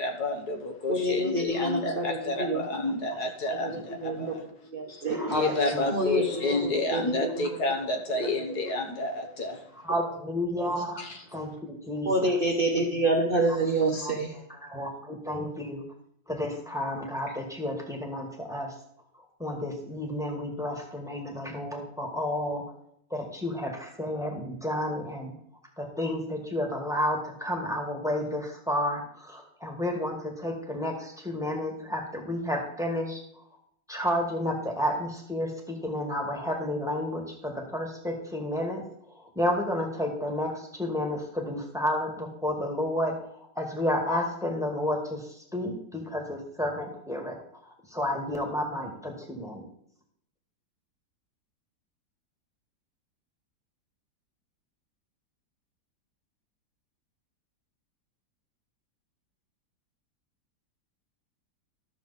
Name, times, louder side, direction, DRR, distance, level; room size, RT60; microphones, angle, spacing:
voice 1, 0.0-4.4 4.9-5.0 5.3-9.6 11.0-11.1, left 2 dB, 65° left, 3 dB, 1.7 m, -30 dB
voice 2, 0.9-2.7 3.2-4.3 4.7-5.4 5.9-7.4 8.1-8.4 12.1-14.3, right 1 dB, 40° right, -1 dB, 0.9 m, -28 dB
voice 3, 5.1-5.8 6.6-6.7 7.4-7.5 9.7-11.0 11.3-12.4 14.0-14.2 14.5-15.8 16.3-18.8 19.2-22.6 23.1-25.3 25.8-33.4 33.9-38.8 39.1-49.7, left 1 dB, ahead, 1 dB, 1.6 m, -31 dB
12.5 x 6.7 x 4.1 m, 0.71 s
omnidirectional pair, 1.9 m